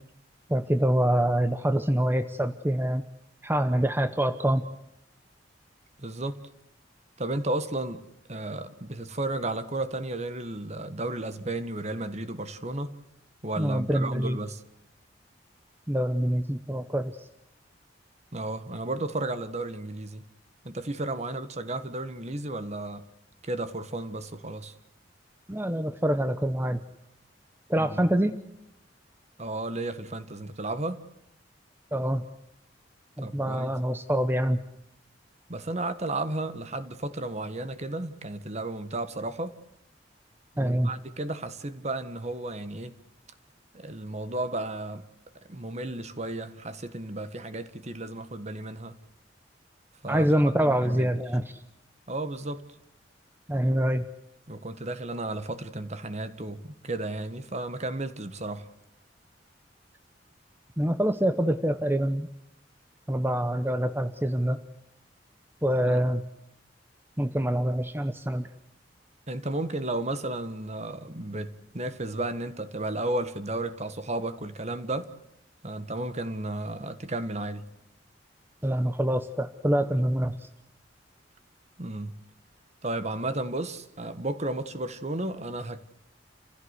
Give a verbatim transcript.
وأكيد هو هيبقى حريص إن هو يكسب فيها، يحقق نجاحات وأرقام. بالظبط. طب انت اصلا آه، بتتفرج على كرة تانية غير الدوري الاسباني وريال مدريد وبرشلونة، ولا آه، متابعهم بريمير دول ليج، بس؟ الدوري الإنجليزي هو كويس. اه انا برضو اتفرج على الدوري الانجليزي. انت في فرقة معينة بتشجعها في الدوري الانجليزي، ولا كده فور فان بس وخلاص؟ لا لا، بتفرج على كله عادي. تلعب مم. فانتزي؟ اه ليا في الفانتزي، انت بتلعبها؟ اه. طب بقى أنا كويس. وأصحابي يعني. بس انا قعدت العبها لحد فترة معينة كده، كانت اللعبة ممتعة بصراحة. أيوة. وبعد كده حسيت بقى ان هو يعني ايه، الموضوع بقى ممل شوية، حسيت ان بقى في حاجات كتير لازم اخد بالي منها، عايزة فخلاص ما متابعة بزيادة كملتش. يعني. اه بالظبط. أيوة أيوة. وكنت داخل انا على فترة امتحانات وكده يعني، فما كملتش بصراحة. أنا خلاص هي فاضل فيها تقريبا أربع جولات على السيزون ده، وممكن ما ألعبهاش يعني السنة الجاية. انت ممكن لو مثلا آه، بتنافس بقى ان انت تبقى الاول في الدوري بتاع صحابك والكلام ده، آه، انت ممكن آه، تكمل عادي. لا أنا خلاص طلعت من المنافسة. مم. طيب عامة بص، آه، بكرة ماتش برشلونة، انا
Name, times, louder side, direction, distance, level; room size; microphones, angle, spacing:
voice 1, 0.5-3.1 3.4-4.6 13.6-14.4 15.9-17.3 25.5-26.8 27.7-28.4 31.9-32.2 33.2-34.6 40.6-40.9 50.1-51.5 53.5-54.1 60.8-62.3 63.1-64.6 65.6-66.2 67.2-68.5 78.6-80.5, right 1 dB, 10° right, 0.9 m, -25 dB
voice 2, 6.0-6.4 7.2-12.9 13.4-14.6 18.3-20.2 20.6-23.0 23.4-24.7 27.7-28.0 29.4-31.0 33.2-33.7 35.5-39.6 40.5-42.9 43.7-45.0 45.5-49.0 50.0-50.3 50.6-51.1 52.1-52.6 54.5-58.7 65.8-66.0 69.3-75.1 75.6-77.6 81.8-82.1 82.8-85.8, right 2 dB, 40° right, 1.5 m, -33 dB
29.5 x 15.5 x 8.2 m
head